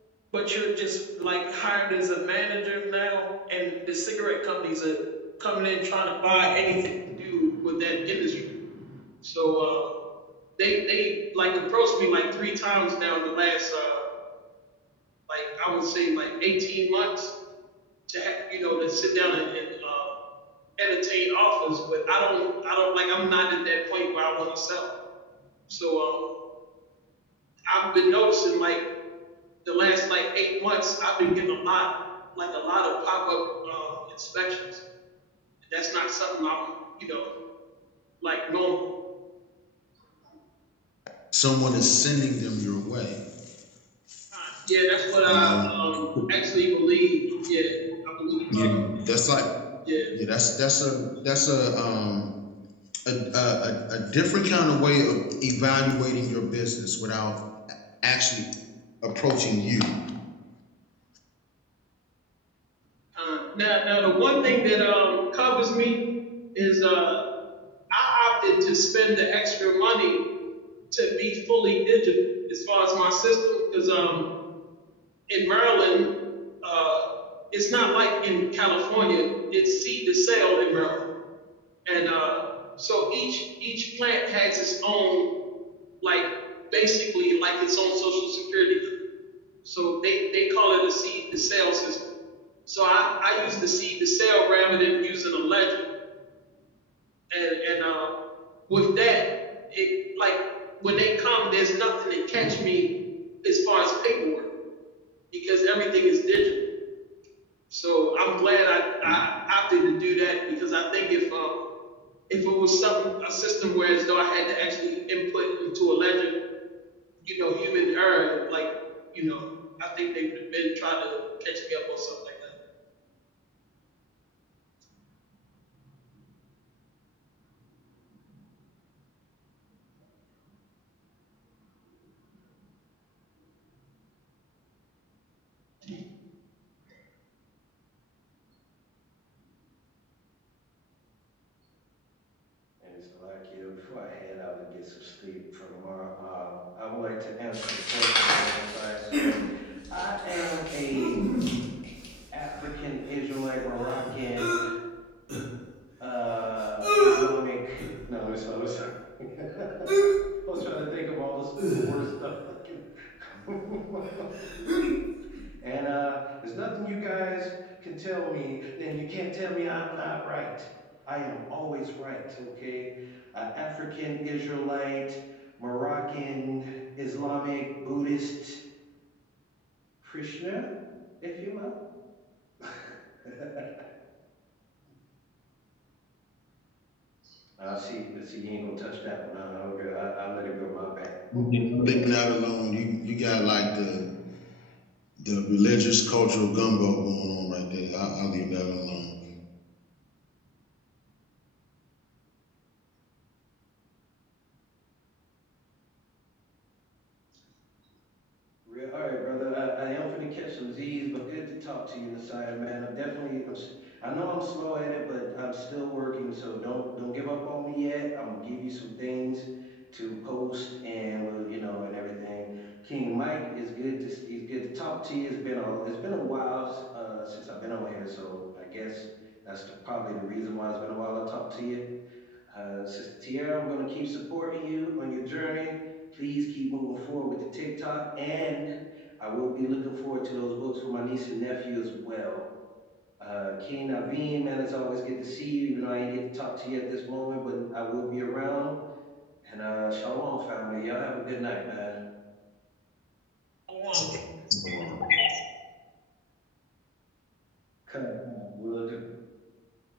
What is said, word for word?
but you're just like hired as a manager now, and the cigarette companies are coming in trying to buy anything to do with that industry. So uh, they they like approached me like three times now in the last uh, like I would say like eighteen months to have, you know, to sit down and, and uh, entertain offers, but I don't I don't like I'm not at that point where I want to sell. So um, I've been noticing like the last like eight months I've been getting a lot like a lot of pop up uh, inspections. That's not something I'm you know like normal. Someone is sending them your way. Yeah, that's what I um, actually believe. Yeah, I believe. Um, yeah, that's like. Yeah. yeah, that's that's a that's a um a, a a different kind of way of evaluating your business without actually approaching you. Uh, now, now the one thing that um covers me is uh I opted to spend the extra money to be fully digital as far as my system, because um in Maryland uh it's not like in California. It's seed to sale in Maryland, and uh so each each plant has its own like basically like its own social security. So they they call it a seed to sale system. So I I use the seed to sale rather than using a ledger, and and uh with that it like. When they come, there's nothing to catch me as far as paperwork because everything is digital. So I'm glad I, I opted to do that, because I think if um, if it was something a system where as though I had to actually input into a ledger, you know, human error, like you know, I think they would have been trying to catch me up or something like that. And it's Malakia. Before I head out and get some sleep for tomorrow, um, I wanted to answer the question. I am a African Israelite Moroccan uh, Islamic. No, let me start. Sorry. I was trying to think of all the worst stuff. And uh, there's nothing you guys can tell me, and you can't tell me I'm not right. I am always right, okay? Uh, African, Israelite, Moroccan, Islamic, Buddhist, Krishna, if you will. I'll see, see, you ain't gonna touch that one. I'll, go, I, I'll let it go, my bad. Leaving that alone, you, you got like the the religious cultural gumbo going on right there. I'll, I'll leave that alone. Real, all right, brother. I, I am finna catch some Z's, but good to talk to you, Messiah, man. I'm definitely, I'm, I know I'm slow at it, but I'm still working. So don't don't give up on me yet. I'm gonna give you some things to post and you know and everything. King Mike, is good to he's good to talk to you. It's been a it's been a while uh, since I've been on here, so I guess that's the, probably the reason why it's been a while I talked to you. Uh, Sister Tiara, I'm gonna keep supporting you on your journey. Please keep moving forward with the TikTok, and I will be looking forward to those books for my niece and nephew as well. Uh, King Naveen, man, it's always good to see you, even though I ain't get to talk to you at this moment, but I will be around. And uh, Shalom, family. Y'all have a good night, man. Cut. Will do.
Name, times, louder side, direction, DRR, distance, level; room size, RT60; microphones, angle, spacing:
voice 1, 0.3-3.2 3.5-5.0 5.4-6.8 7.1-9.9 10.6-14.0 15.3-17.3 18.1-20.1 20.8-24.9 25.7-26.2 27.6-28.8 29.7-31.9 32.4-34.6 35.7-36.7 37.0-37.3 38.2-38.8 44.3-47.2 47.5-47.8 48.2-48.8 49.9-50.1 63.1-66.0 66.5-67.2 67.9-70.2 70.9-72.1 72.5-74.2 75.3-76.1 76.6-77.1 77.5-81.0 81.9-82.4 82.8-85.3 86.0-86.2 86.7-88.9 89.7-92.0 92.7-95.8 97.3-98.1 98.7-99.2 99.7-99.9 100.2-100.3 100.8-102.9 103.4-104.4 105.4-106.5 107.7-111.6 112.3-116.3 117.3-118.7 119.1-119.4 119.8-122.1 122.4-122.5 135.8-136.0 253.7-254.0 254.7-254.8, right 2 dB, 60° right, 0 dB, 0.5 m, -24 dB
voice 2, 41.3-43.2 44.1-44.2 44.5-44.6 45.3-45.7 46.2-46.3 48.3-49.5 50.1-52.3 53.1-57.4 58.0-58.5 59.0-60.0 191.3-194.2 195.2-199.1 253.9-254.2 254.5-255.3, left 4 dB, 75° left, 6 dB, 0.4 m, -25 dB
voice 3, 142.8-151.2 152.3-154.8 156.0-158.9 159.2-160.1 160.5-164.3 165.3-170.7 171.1-178.6 180.0-180.7 181.2-181.7 182.6-183.8 187.6-191.1 191.5-191.7 208.7-229.0 229.4-231.8 232.1-232.2 232.5-235.7 236.1-242.4 243.2-248.7 249.4-252.0 257.9-259.0, right 1 dB, 20° right, -5 dB, 0.8 m, -34 dB
sound 1, 147.5-149.6 149.8-152.1, left 1 dB, 25° left, 0.8 m, -29 dB
sound 2, 149.1-149.8 150.3-151.7 152.1-152.2 152.4-154.6 155.3-155.4 156.3-156.4 156.6-157.2 157.8-158.0 159.9-160.2 160.6-160.7 161.6-162.2 163.3-163.4 164.0-165.0 165.3-165.4, right 1 dB, 85° right, 1.5 m, -27 dB
3.4 x 3.4 x 2.6 m, 1.3 s
head